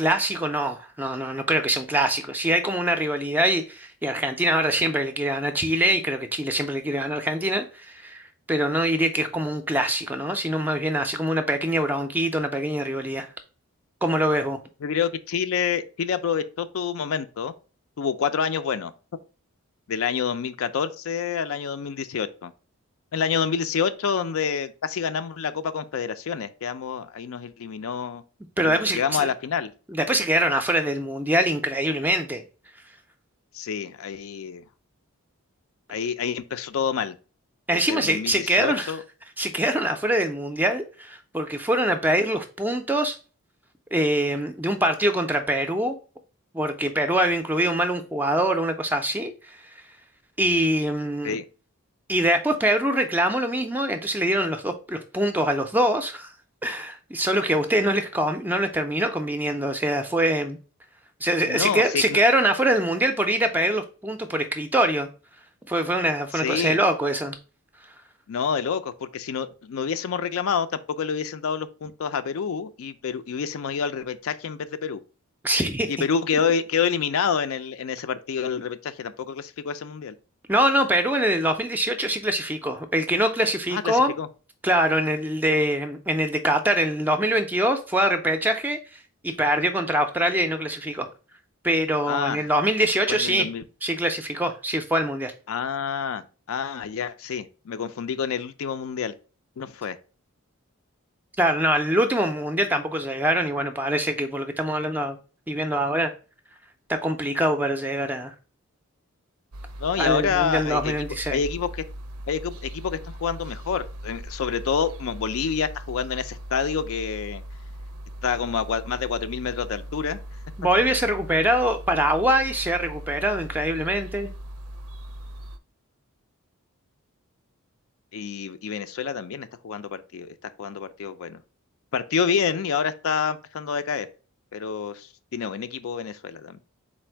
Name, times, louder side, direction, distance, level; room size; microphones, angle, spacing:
voice 1, 0.0-8.2 8.5-13.3 14.0-14.6 28.6-29.3 29.9-32.4 37.7-38.9 39.4-43.2 43.9-45.9 46.5-49.6 50.4-51.4 52.1-56.3 56.6-60.6 61.2-65.1 65.7-67.4 75.4-75.9 80.5-84.1 84.6-88.8 89.2-91.1 91.6-93.5 93.8-95.3 101.4-105.2 105.5-106.1 106.9-108.3 110.0-111.4 120.6-124.3, right 1 dB, 10° right, 0.4 m, -24 dB
voice 2, 14.8-17.5 18.0-18.9 19.9-22.5 23.1-28.2 28.6-29.7 33.5-34.6 35.9-37.2 37.7-39.0 51.2-51.4 61.4-62.2 66.3-66.8 68.3-75.0 75.9-80.1 83.7-84.3 92.1-92.4 93.1-93.6 95.5-99.1 99.6-100.0 109.8-110.9 111.3-111.7 112.3-117.4 118.2-120.2 128.1-131.4 131.9-134.1 134.5-136.6, left 6 dB, 70° left, 0.4 m, -27 dB
sound 1, 109.5-125.6, equal, 80° right, 0.5 m, -39 dB
4.2 x 2.5 x 4.4 m
head